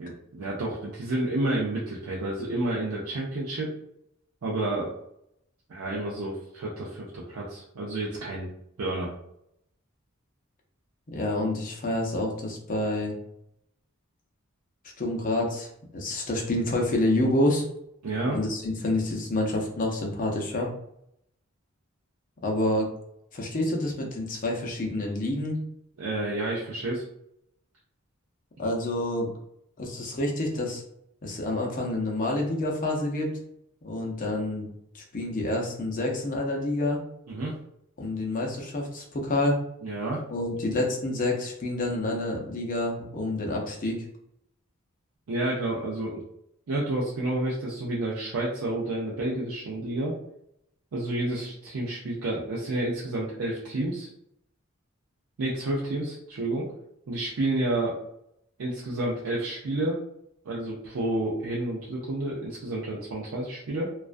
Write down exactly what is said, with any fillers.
Ja, ja doch, die sind immer im Mittelfeld, also immer in der Championship, aber ja, immer so vierter, fünfter Platz. Also jetzt kein Burner. Ja, und ich feiere es auch, dass bei Sturm Graz, es, da spielen voll viele Jugos und Ja, deswegen finde ich diese Mannschaft noch sympathischer. Aber verstehst du das mit den zwei verschiedenen Ligen? äh, ja, ich verstehe es. Also ist es richtig, dass es am Anfang eine normale Ligaphase gibt und dann spielen die ersten sechs in einer Liga Mhm. um den Meisterschaftspokal Ja, und die letzten sechs spielen dann in einer Liga um den Abstieg. ja, genau, also, ja, du hast genau recht, das ist so wie in der Schweizer oder in der belgischen Liga. Also jedes Team spielt, gar- es sind ja insgesamt elf Teams. Nee, zwölf Teams, Entschuldigung. Und die spielen ja insgesamt elf Spiele, also pro Hin- und Rückrunde insgesamt dann zweiundzwanzig Spiele.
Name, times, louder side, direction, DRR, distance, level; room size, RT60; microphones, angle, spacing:
voice 1, 0.0-3.7 4.4-4.9 5.7-8.5 8.8-9.1 18.0-18.4 26.0-27.0 37.3-37.5 39.8-40.2 45.3-46.2 46.7-50.2 50.9-54.1 55.4-56.7 57.1-58.0 58.6-60.0 60.4-63.9, right 2 dB, 85° right, -5 dB, 0.5 m, -30 dB
voice 2, 11.1-13.1 15.0-17.6 18.3-20.7 22.4-22.9 23.3-25.5 28.6-29.3 29.8-30.8 31.2-33.3 33.8-34.7 34.9-37.0 38.0-39.6 40.3-44.0, left 1 dB, 40° left, 0 dB, 0.5 m, -28 dB
2.3 x 2.2 x 2.4 m, 0.75 s
head